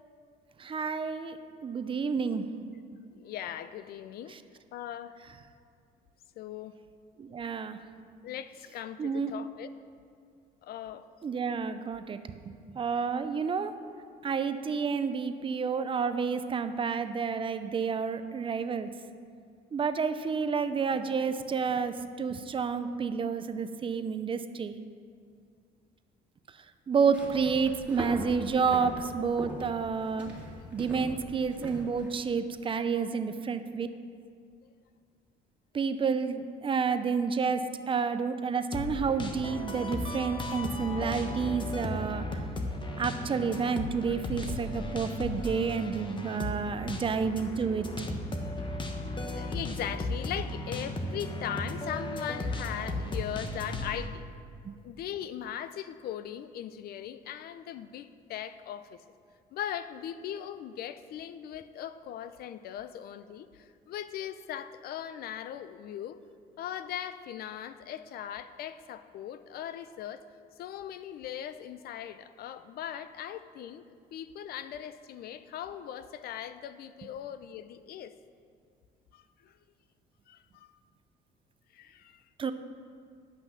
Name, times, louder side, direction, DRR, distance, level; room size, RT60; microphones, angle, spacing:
voice 1, 0.6-2.4 4.3-4.4 7.2-7.8 9.0-9.3 11.2-12.2 12.5-13.7 14.2-18.9 19.7-24.8 26.9-30.3 30.7-33.9 35.7-42.4 43.0-48.2 54.6-54.7 82.4-82.5, right 5 dB, 30° right, 10 dB, 0.5 m, -30 dB
voice 2, 3.1-4.4 4.7-5.1 6.4-6.8 8.2-9.7 10.6-11.1 32.9-33.4 49.0-54.2 54.8-59.0 59.5-66.2 66.6-70.2 70.6-73.8 74.1-78.1 79.1-79.5 80.3-80.7 81.7-82.2, left 10 dB, 65° left, 12 dB, 0.5 m, -39 dB
sound 1, 27.0-32.1, equal, 10° right, 2.3 m, -40 dB
sound 2, 38.7-54.1, left 1 dB, 30° left, 1.1 m, -35 dB
10.5 x 5.8 x 7.0 m, 2.2 s
cardioid pair, 110°, 17 cm